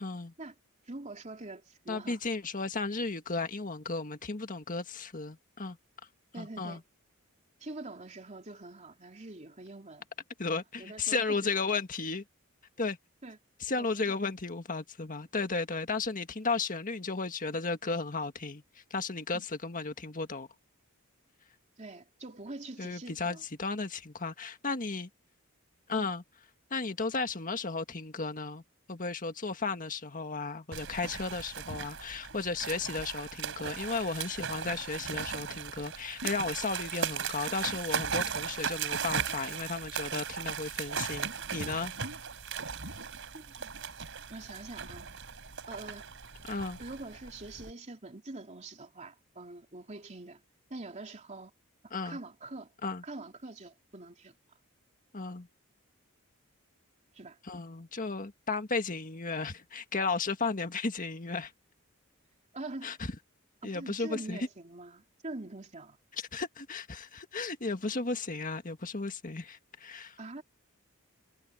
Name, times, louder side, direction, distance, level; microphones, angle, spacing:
voice 1, 0.0-0.3 1.9-5.8 6.4-6.8 10.4-12.2 12.8-13.0 13.6-20.5 22.8-25.1 25.9-26.2 26.7-28.6 28.9-41.9 46.5-46.8 51.9-52.2 52.8-53.0 55.1-55.5 57.4-61.5 62.8-63.1 63.6-64.4 66.2-70.2, left 4 dB, 40° left, 1.7 m, -34 dB
voice 2, 0.9-2.2 6.3-6.8 7.6-10.1 10.8-11.5 13.2-13.4 13.8-14.2 19.3-19.4 21.8-23.4 43.3-43.8 44.3-45.1 45.7-46.1 46.8-50.4 50.7-51.5 52.0-52.7 53.0-54.4 57.1-57.4 62.5-63.0 63.6-66.0 70.2-70.4, right 2 dB, 35° right, 3.1 m, -44 dB
sound 1, 30.7-47.7, right 6 dB, 65° right, 4.9 m, -37 dB
head